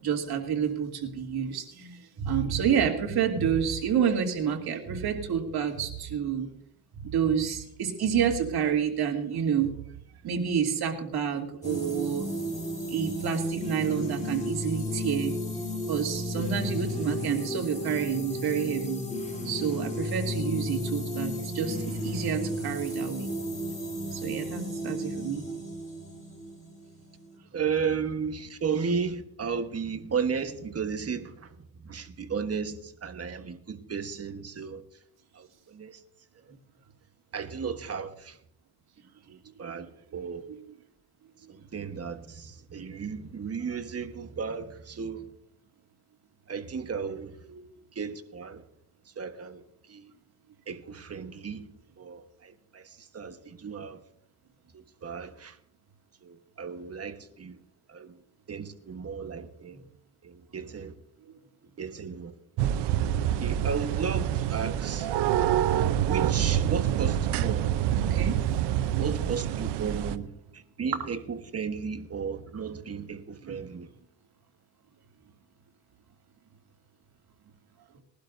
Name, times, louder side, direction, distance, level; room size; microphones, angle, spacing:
voice 1, 0.0-6.5 7.0-9.7 10.2-12.2 12.9-15.3 15.9-19.0 19.4-23.3 24.1-25.4 39.6-39.7 47.5-47.6 61.2-61.3 67.9-68.4 68.7-69.1 73.4-73.6, right 8 dB, 65° right, 2.7 m, -29 dB
sound 1, 11.6-27.4, equal, 15° left, 3.5 m, -34 dB
voice 2, 27.5-31.5 31.8-34.8 35.4-36.0 37.3-38.4 39.3-40.5 41.5-45.2 46.5-47.3 47.9-48.6 49.2-49.6 49.9-50.1 50.7-51.7 52.0-52.8 53.1-54.0 55.0-55.5 56.2-57.6 57.9-58.1 58.5-59.8 60.2-60.9 61.8-62.3 63.4-65.2 66.1-67.7 69.0-70.3 70.5-73.9, right 6 dB, 35° right, 1.3 m, -34 dB
sound 2, 62.6-70.2, right 11 dB, 85° right, 0.8 m, -26 dB
21.5 x 11.5 x 2.7 m
cardioid pair, 95°, 40 cm